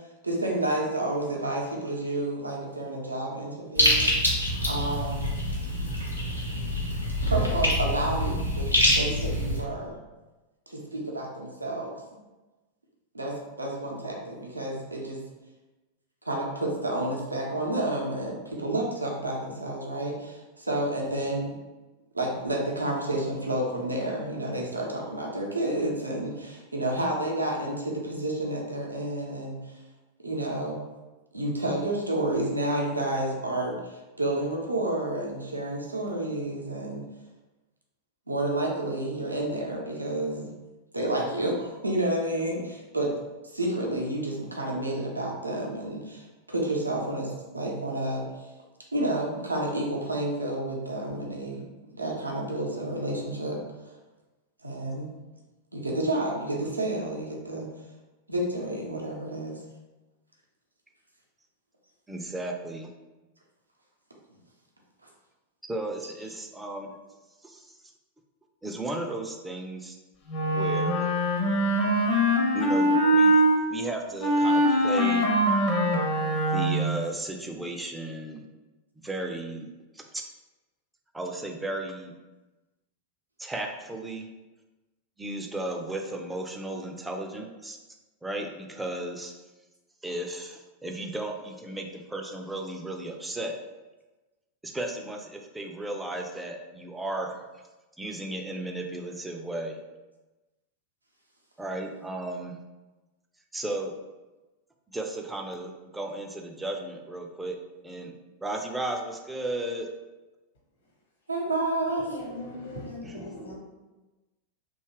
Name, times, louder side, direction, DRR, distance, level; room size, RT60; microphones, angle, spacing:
voice 1, 0.2-4.0 4.7-5.3 7.3-10.0 10.7-11.9 13.1-15.2 16.2-21.5 22.1-29.7 30.2-30.8 31.3-37.0 38.3-40.5 40.9-43.2 43.5-48.5 48.9-51.6 51.9-53.6 54.6-55.1 55.7-57.7 58.3-59.6 111.3-112.0, right 1 dB, 80° right, -1 dB, 0.5 m, -30 dB
sound 1, 3.8-9.6, equal, 90° left, 0.7 m, -25 dB
voice 2, 62.1-62.9 65.6-66.9 67.4-67.8 68.6-70.0 70.5-71.1 72.5-73.4 73.7-75.3 76.5-78.4 79.0-79.7 79.9-80.2 81.1-82.1 83.4-84.3 85.2-87.8 88.2-89.3 90.0-93.6 94.6-97.6 98.0-99.8 101.6-102.6 103.5-103.9 104.9-107.6 107.8-108.1 108.4-109.9 113.0-113.2, right 1 dB, 5° right, 2 dB, 0.4 m, -34 dB
Wind instrument woodwind instrument, 70.3-73.5 74.2-76.9, equal, 40° left, 0.6 m, -22 dB
voice 3, 111.9-113.6, left 1 dB, 60° left, -3 dB, 1.0 m, -39 dB
2.7 x 2.3 x 2.8 m, 1.1 s
figure-of-eight pair, 90°, 0 cm